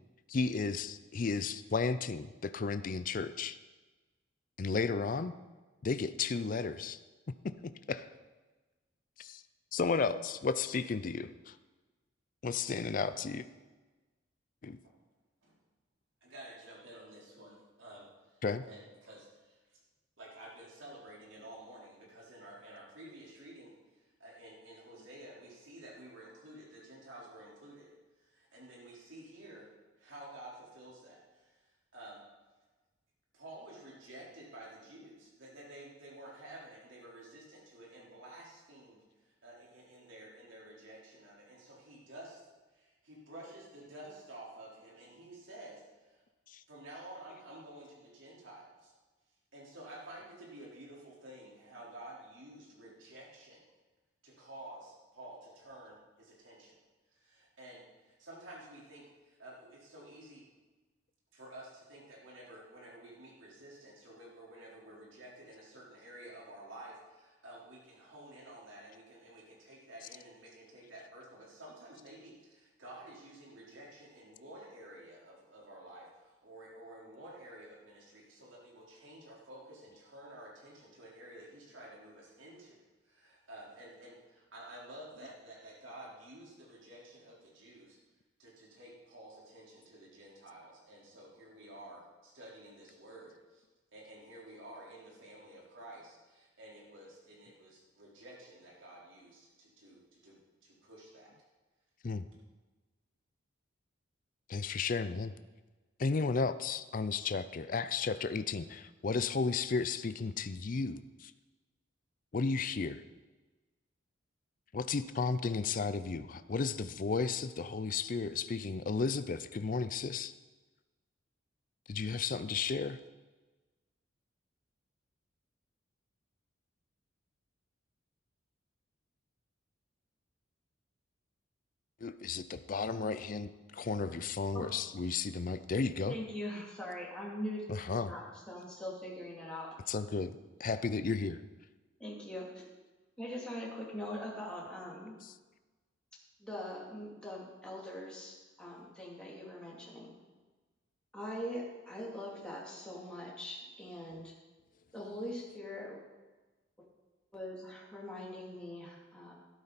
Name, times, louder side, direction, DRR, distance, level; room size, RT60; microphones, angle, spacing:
voice 1, 0.3-3.6 4.6-5.3 5.8-7.0 7.9-8.1 9.2-9.4 9.7-11.6 12.4-13.5 14.6-14.8 18.4-18.6 46.5-46.6 102.0-102.3 104.5-105.3 106.0-111.3 112.3-113.0 114.7-120.3 121.9-123.0 132.0-136.2 137.7-138.1 139.9-140.3 140.6-141.4 145.2-145.3, left 4 dB, 45° left, 13 dB, 0.4 m, -33 dB
voice 2, 16.2-19.8 20.2-27.9 28.2-32.2 33.3-42.4 42.7-46.2 46.7-48.9 49.5-53.6 54.2-56.7 57.1-60.4 61.3-82.8 83.0-88.0 88.4-93.6 93.9-101.3, right 1 dB, 80° right, -4 dB, 3.9 m, -52 dB
voice 3, 136.1-137.6 138.1-139.7 142.0-142.6 143.2-145.1 146.4-150.1 151.1-154.3 154.9-156.0 156.8-156.9 157.3-159.3, left 1 dB, 5° left, -5 dB, 2.7 m, -42 dB
13.0 x 12.0 x 4.1 m, 1.2 s
head